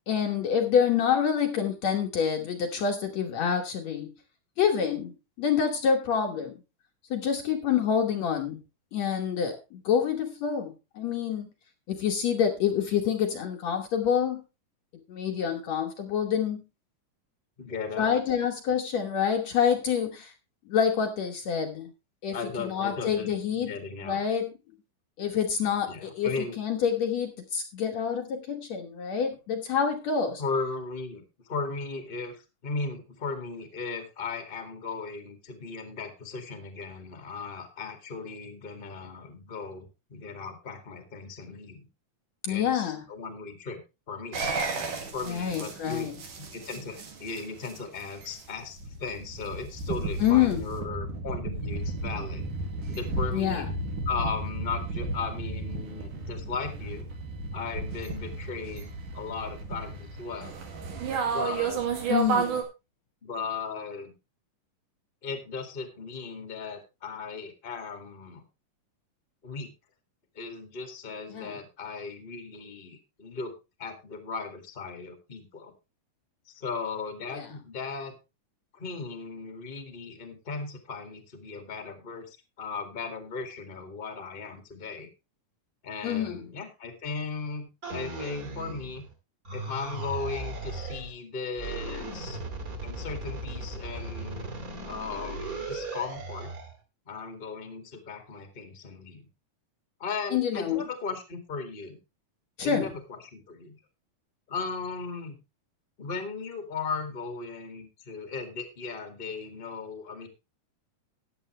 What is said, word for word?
And if they're not really contented with the trust that you've actually given, then that's their problem. So just keep on holding on and uh, go with the flow. I mean, if you see that, if, if you think it's uncomfortable, it made you uncomfortable, then Get try out. to ask question, right? Try to, like what they said, if I you thought I cannot thought take the that's heat, getting out. right? If it's not, Yeah. I if you mean, can't take the heat, let's get out of the kitchen, right? That's how it goes. for me, for me, if I mean, for me, if I am going to be in that position again, uh, actually gonna go get out, pack my things, and leave. It's Yeah, a one-way trip for me. For me, right, but you right. you tend to you, you tend to ask ask things, so it's totally fine. Mm, Your point of view is valid. But for yeah. me, um, not ju- I mean, just like you, I've been betrayed a lot of times as well. 你好，有什 But 么需要帮助？Mm, but it doesn't mean that I am weak. It just says yeah. that I really look at the brighter side of people. So that Yeah. that pain really intensified me to be a better vers- uh, better version of what I am today. And Mm-hmm. yeah, I think I think for me, if I'm going to see this uncertainties and um, discomfort, I'm going to pack my things and leave. And And you I do have know, a question for you. I do have sure. a question for you. Um, when you are going to, uh, th- yeah, they know. I mean,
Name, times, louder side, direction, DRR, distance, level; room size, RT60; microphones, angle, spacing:
voice 1, 0.1-4.2 4.6-6.5 7.1-8.6 8.9-11.5 11.9-14.4 15.1-16.6 18.0-20.3 20.7-21.9 22.2-23.7 24.0-24.5 25.2-30.4 42.4-43.0 45.2-46.2 50.2-50.6 53.3-53.7 62.1-62.6 71.3-71.6 77.4-77.5 86.0-86.4 100.3-100.9 102.6-102.9, left 7 dB, 60° left, 3 dB, 2.1 m, -27 dB
voice 2, 17.6-18.1 22.3-24.2 25.9-26.6 30.4-41.9 42.5-43.8 44.1-44.4 45.1-46.1 46.4-52.5 52.9-53.7 54.0-57.1 57.5-60.6 61.3-61.8 63.2-64.1 65.2-68.4 69.4-69.7 70.3-73.5 73.8-75.7 76.5-78.1 78.7-85.1 85.8-89.0 89.5-92.4 92.8-94.5 94.8-96.5 97.0-99.3 100.0-102.0 102.6-103.8 104.5-105.4 106.0-110.3, left 4 dB, 20° left, 6 dB, 1.5 m, -37 dB
sound 1, 44.3-62.6, right 4 dB, 70° right, 3.6 m, -33 dB
sound 2, 87.8-89.1 89.5-91.1 91.5-96.7, right 2 dB, 25° right, 2.7 m, -37 dB
14.5 x 9.9 x 3.2 m, 0.27 s
omnidirectional pair, 3.9 m